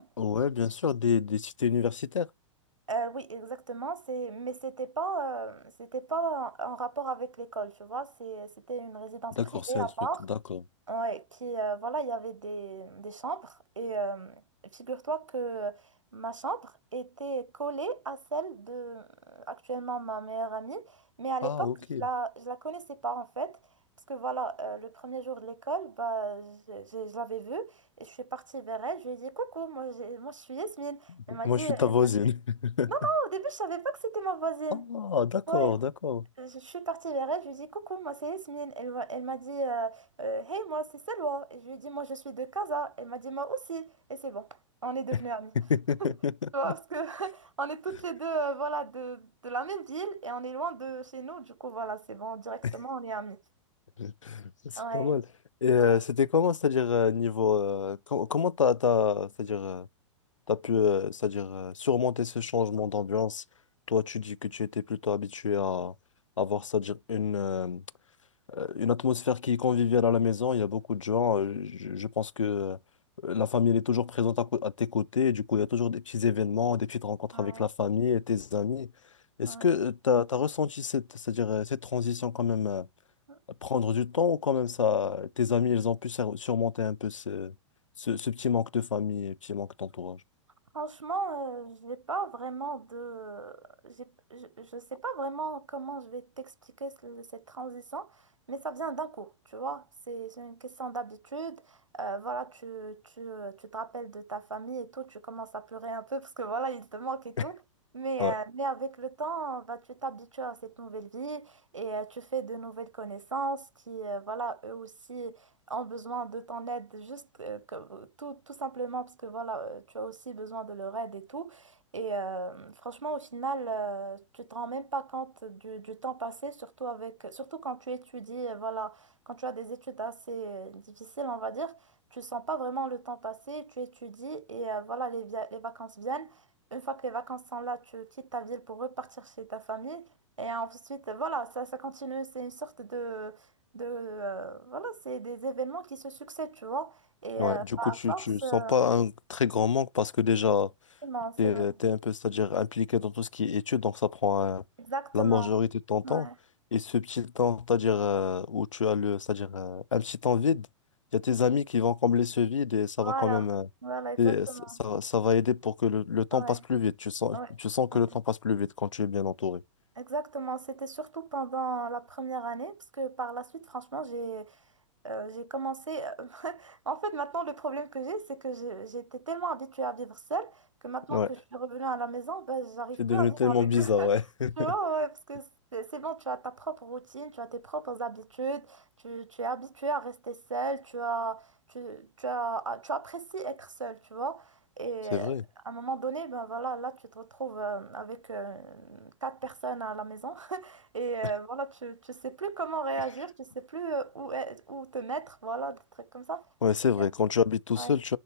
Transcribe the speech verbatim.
Ouais, bien sûr, des, des cités universitaires. Euh, oui, exactement, c'est, mais c'était pas, euh, c'était pas en en rapport avec l'école, tu vois, c'est, c'était une résidence D'accord, privée c'est un à truc, part. d'accord. Ouais, qui, euh, voilà, il y avait des, des chambres et euh, figure-toi que ma chambre était collée à celle de euh, actuellement ma meilleure amie, mais à Ah, l'époque, ok. je la, je la connaissais pas en fait, parce que voilà, euh, le premier jour de l'école, bah, je, je, je l'avais vue et je suis partie vers elle, je lui ai dit coucou, moi, j'ai- moi je suis Yasmine. Elle m'a Moi, dit, je suis ta elle m'a dit, voisine. non, non, au début je savais pas que c'était ma voisine. Ah, Ouais, d'accord, d'accord. je suis partie vers elle, je lui ai dit coucou, moi c'est Yasmine. Elle, m'a elle m'a dit euh, euh, hey, moi c'est Selwa. Et je lui ai dit moi je suis de Casa. Elle m'a dit moi aussi. Et c'est bon, on est devenus amis. Tu vois, parce que on est toutes les deux euh, voilà, de, de la même ville et on est loin de chez nous. Du coup, voilà, c'est bon, directement on est amis. C'est pas Ouais, mal. Et euh, ouais. c'était comment, c'est-à-dire euh, niveau euh, com- comment t'as, t'as, c'est-à-dire euh, t'as pu euh, c'est-à-dire euh, surmonter ce changement d'ambiance? Toi, tu dis que tu étais plutôt habitué à avoir, c'est-à-dire une euh, euh, une atmosphère qui est conviviale à la maison. Il y a beaucoup de gens. euh, Je, je pense que euh, la famille elle est toujours présente à, co- à tes côtés. Et du coup, il y a toujours des petits événements, des petites rencontres avec Ouais, la famille et tes amis. Est-ce ouais. que tu as, ressenti cette, c'est-à-dire euh, cette transition quand même euh, prendre du temps ou quand même ça, tes amis, ils ont pu sur- surmonter un peu ce, ce, ce petit manque de famille et petit manque d'entourage? Franchement, euh, je n'ai pas vraiment de... j'ai- Je ne sais pas vraiment comment je vais t'expliquer ce- cette transition, mais ça vient d'un coup, tu vois. C'est c'est une question d'habitude. Euh, voilà, tu, tu, tu te rappelles de ta famille et tout, tu commences à pleurer un peu parce que voilà, il te manque et tout. Mais, Ouais. euh, mais avec le temps, bah, tu t'habitues à cette nouvelle vie et euh, tu fais de nouvelles connaissances qui, euh, voilà, eux aussi ont besoin de ton aide, juste euh, que- tout, tout simplement parce que voilà, euh, tu as aussi besoin de leur aide et tout. Et euh, franchement, au final, euh, tu te rends même pas compte du, du temps passé, surtout avec, surtout quand tu étudies, euh, voilà, quand tu as des études assez euh, difficiles, on va dire, tu sens pas vraiment le temps passer, tu étudies et euh, voilà, les, via- les vacances viennent. Une fois que les vacances sont là, tu quittes ta ville pour repartir chez ta famille. Et ensuite, voilà, ça, ça continue. C'est une sorte de, de euh, voilà, c'est des événements qui se succèdent, tu vois. Et Ouais, euh, du coup, à tu, tu force, sens euh, pas un très grand manque parce que déjà, non, c'est vrai. t'es, t'es un peu, c'est-à-dire impliqué dans tout ce qui est études, donc ça prend euh, la Exactement. majorité de ton temps. Ouais. Et ce petit temps, c'est-à-dire euh, où tu as le, c'est-à-dire euh, un petit temps vide, il y a tes amis qui vont combler ce vide et ça va quand même, Voilà. euh, Voilà, et ça, exactement. ça ça va aider pour que le, le temps passe Ouais. plus vite. Tu sens, Ouais. tu sens que le temps passe plus vite quand tu es bien entouré. Exactement. C'était surtout pendant la première année, parce que par la suite, franchement, j'ai Euh, j'ai commencé. En fait, maintenant, le problème que j'ai, c'est que j'ai j'ai été tellement habituée à vivre seule que maintenant Ouais, que je suis revenue à la maison, ben, j'arrive c'est plus à devenu vivre tellement avec eux. bizarre, ouais. Tu vois, ouais, parce que c'est c'est bon, tu as ta propre routine, tu as tes propres habitudes, tu, tu es habitué à rester seule, tu as, tu, tu as, tu apprécies être seule, tu vois. Et C'est euh, vrai. à un moment donné, ben voilà, là, tu te retrouves euh, avec euh, quatre personnes à la maison. Et euh, voilà, tu, tu sais plus comment réagir, tu sais plus euh, où, est- où te mettre, voilà, des trucs comme ça. Ouais, c'est vrai. Quand tu habites tout Ouais, seul, tu as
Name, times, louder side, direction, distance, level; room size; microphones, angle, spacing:
voice 1, 0.2-2.3 9.4-9.9 10.3-10.6 21.4-22.0 31.4-32.9 34.7-36.3 45.6-46.3 46.6-46.7 52.6-52.7 54.0-54.5 54.9-55.2 55.6-59.9 60.5-63.4 63.9-65.9 66.4-67.8 68.5-72.8 73.2-78.9 79.4-82.9 83.6-87.5 88.0-90.2 108.2-108.3 147.4-150.7 151.4-154.6 155.1-156.3 156.7-160.7 161.1-163.7 164.2-164.5 164.8-169.6 181.1-181.3 183.0-184.7 195.1-195.4 206.6-208.2, left 6 dB, 85° left, 0.5 m, -27 dB
voice 2, 2.9-10.3 10.9-14.4 14.7-15.8 16.1-21.7 22.0-23.6 24.1-32.0 32.9-34.8 35.5-35.8 36.4-44.5 44.8-45.6 46.0-46.1 46.5-53.4 54.8-55.2 55.8-56.0 77.3-77.7 79.4-79.7 83.3-83.4 90.7-93.6 93.8-96.5 96.8-98.1 98.5-107.6 107.9-131.8 132.1-136.4 136.7-140.0 140.4-143.5 143.7-148.8 151.0-151.7 154.8-155.5 156.0-156.3 163.0-163.5 163.8-164.8 166.3-166.6 167.3-167.5 167.9-168.0 170.0-174.6 175.0-184.1 184.6-195.3 195.6-206.4 207.0-207.1 207.8-208.0, right 4 dB, 85° right, 1.1 m, -35 dB
10.5 x 3.9 x 3.1 m
figure-of-eight pair, 105°, 16 cm